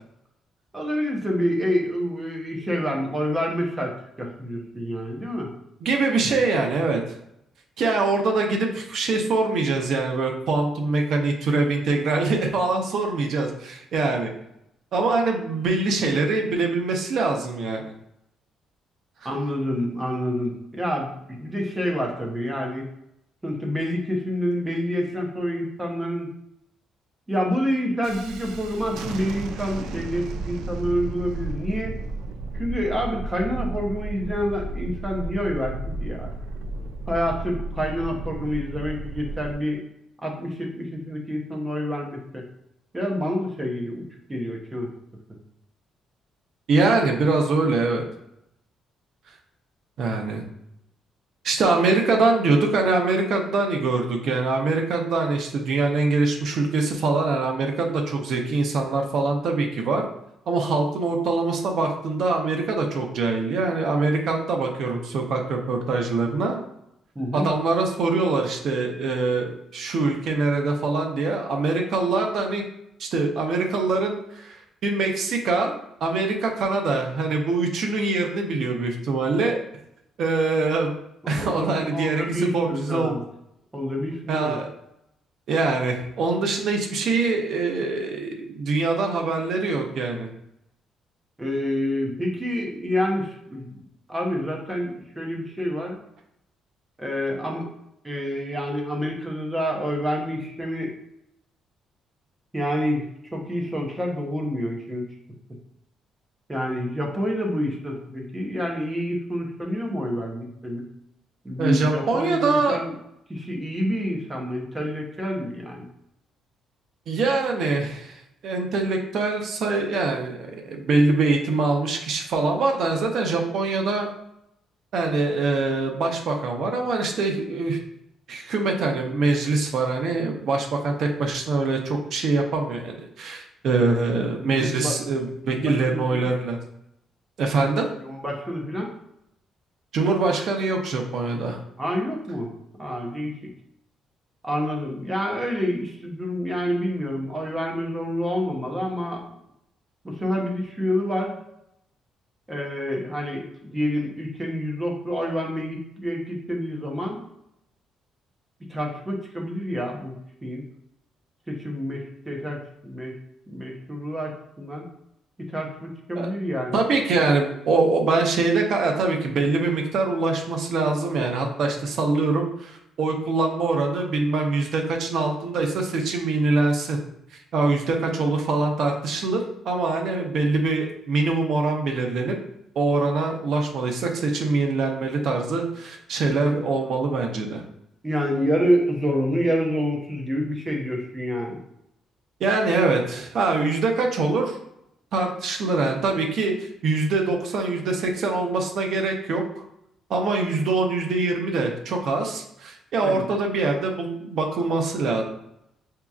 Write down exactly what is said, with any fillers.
Alabilirse bir e, şey vermek, oy verme sertifikası diyorsun yani, değil mi? Gibi bir şey yani, evet. Yani orada da gidip şey sormayacağız yani, böyle kuantum mekaniği, türev integrali falan sormayacağız yani. Ama hani belli şeyleri bilebilmesi lazım yani. Anladım, anladım. Ya bir de şey var tabii yani, sonuçta belli kesimlerin, belli yaştan sonra insanların, ya bu da sertifika programı aslında belli insan, belli insanlar uygulayabilir. Niye? Çünkü abi kaynana programı izleyen insan niye oy versin ya? Hayatı kaynana programı izlemek yeter bir altmış yetmiş yaşındaki insanın oy vermesi. Ya bana da şey geliyor, uçuk geliyor açıkçası. Yani biraz öyle, evet. Yani işte Amerika'dan diyorduk, hani Amerika'da hani gördük yani, Amerika'da hani işte dünyanın en gelişmiş ülkesi falan, hani Amerika'da da çok zeki insanlar falan tabii ki var. Ama halkın ortalamasına baktığında Amerika da çok cahil. Yani Amerika'da bakıyorum sokak röportajlarına. Hı hı. Adamlara soruyorlar işte e, şu ülke nerede falan diye. Amerikalılar da hani işte Amerikalıların bir Meksika, Amerika, Kanada, hani bu üçünün yerini biliyor büyük ihtimalle. Ee, o da hani diğer ikisi komşusu oldu. Yani onun dışında hiçbir şeyi e, dünyadan haberleri yok yani. Ee, peki yani abi zaten şöyle bir şey var. Ee, am, e, yani Amerika'da da oy verme işlemi yani çok iyi sonuçlar doğurmuyor açıkçası. Yani Japonya'da bu iş nasıl peki? Yani iyi sonuçlanıyor mu oy verme işlemi? E, Japonya'da kişi iyi bir insan mı? Entelektüel mi yani? Yani entelektüel say yani belli bir eğitimi almış kişi falan var da zaten Japonya'da yani e, başbakan var ama işte e, hükümet, hani meclis var, hani başbakan tek başına öyle çok bir şey yapamıyor yani. E, meclis e, vekillerinin oylarıyla. Efendim? Cumhurbaşkanı falan? Cumhurbaşkanı yok Japonya'da. Aa yok mu? Aa değişik. Anladım. Yani öyle işte durum yani, bilmiyorum. Oy verme zorunlu olmamalı ama bu sefer bir de şu yolu var. Ee, hani diyelim ülkenin yüzde otuz oy vermeye gittiği zaman bir tartışma çıkabilir ya bu şeyin. Seçim meşruluğu açısından bir tartışma çıkabilir yani. Tabii ki yani o, o ben şeyde tabii ki belli bir miktar ulaşması lazım yani. Hatta işte sallıyorum, oy kullanma oranı bilmem yüzde kaçın altındaysa seçim yenilensin. Ya yüzde kaç olur falan tartışılır ama hani belli bir minimum oran belirlenip o orana ulaşmadıysak seçim yenilenmeli tarzı şeyler olmalı bence de. Yani yarı zorunlu, yarı zorunsuz gibi bir şey diyorsun yani. Yani evet. Ha yüzde kaç olur? Tartışılır yani. Tabii ki yüzde doksan, yüzde seksen olmasına gerek yok. Ama yüzde on, yüzde yirmi de çok az. Ya evet. Ortada bir yerde bu bakılması lazım.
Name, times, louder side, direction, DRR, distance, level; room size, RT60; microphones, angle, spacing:
voice 1, 0.7-5.5 19.2-22.9 23.4-26.3 27.3-32.0 32.5-36.3 37.1-39.8 40.2-42.4 42.9-44.9 67.1-67.5 81.4-83.2 83.7-84.6 91.4-93.8 94.1-96.0 97.0-97.7 98.0-100.9 102.5-105.1 106.5-110.9 111.4-112.9 113.3-115.8 134.4-135.0 135.5-136.3 138.0-138.9 141.8-142.5 142.8-143.5 144.4-149.2 150.0-151.4 152.5-157.2 158.7-160.6 161.5-163.2 163.5-164.8 165.5-166.8 188.0-191.6 203.0-203.2, equal, 10° right, 0 dB, 0.8 m, -28 dB
voice 2, 5.8-7.0 7.8-14.3 14.9-17.8 46.7-48.0 50.0-50.4 51.4-60.0 60.5-66.6 67.3-72.6 73.0-74.6 74.8-79.6 80.2-81.0 81.3-83.1 84.3-84.7 85.5-90.3 111.6-112.8 117.1-118.1 118.4-124.1 124.9-127.8 128.3-136.6 137.4-137.9 139.9-141.6 166.2-166.3 166.7-177.0 177.5-182.4 182.8-187.6 192.4-194.6 195.1-199.6 200.1-205.2, right 3 dB, 60° right, 2 dB, 0.7 m, -24 dB
Thunderstorm, 28.0-39.5, right 2 dB, 85° right, 0.3 m, -33 dB
5.9 x 2.8 x 2.4 m, 0.80 s
cardioid pair, 145°, 0 cm